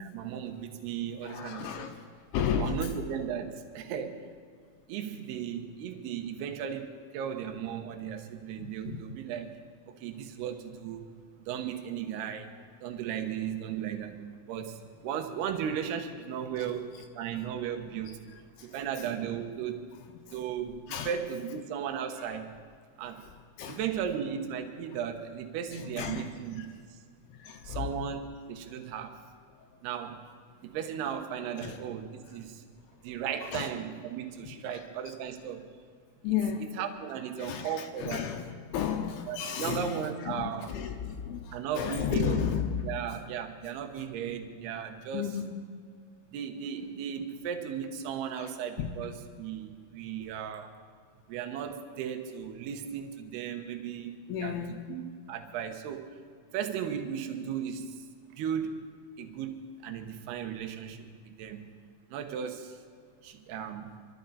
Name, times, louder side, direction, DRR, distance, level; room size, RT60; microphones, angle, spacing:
voice 1, 0.0-1.9 2.6-4.3 4.9-9.5 9.9-12.5 12.8-18.2 18.6-19.9 20.3-22.6 23.0-23.2 23.7-26.6 26.9-27.0 27.6-29.2 29.8-30.2 30.6-32.6 33.0-35.7 36.7-38.3 39.3-40.8 41.5-42.5 42.8-45.3 46.3-50.7 51.3-55.0 55.3-56.2 56.5-58.1 58.4-58.9 59.2-61.7 62.1-62.8 63.2-64.0, right 8 dB, 75° right, 6 dB, 2.5 m, -36 dB
voice 2, 1.2-2.9 8.6-9.0 16.6-16.7 18.6-19.0 20.3-20.4 20.9-21.1 23.2-23.8 25.7-26.7 27.3-27.9 31.6-31.8 33.4-33.7 34.4-34.8 36.2-36.8 37.4-43.0 45.1-45.6 48.4-48.5 48.8-49.0 50.2-50.3 54.3-54.9, left 8 dB, 80° left, 5 dB, 3.0 m, -34 dB
25.0 x 14.0 x 4.2 m, 2.1 s
omnidirectional pair, 6.0 m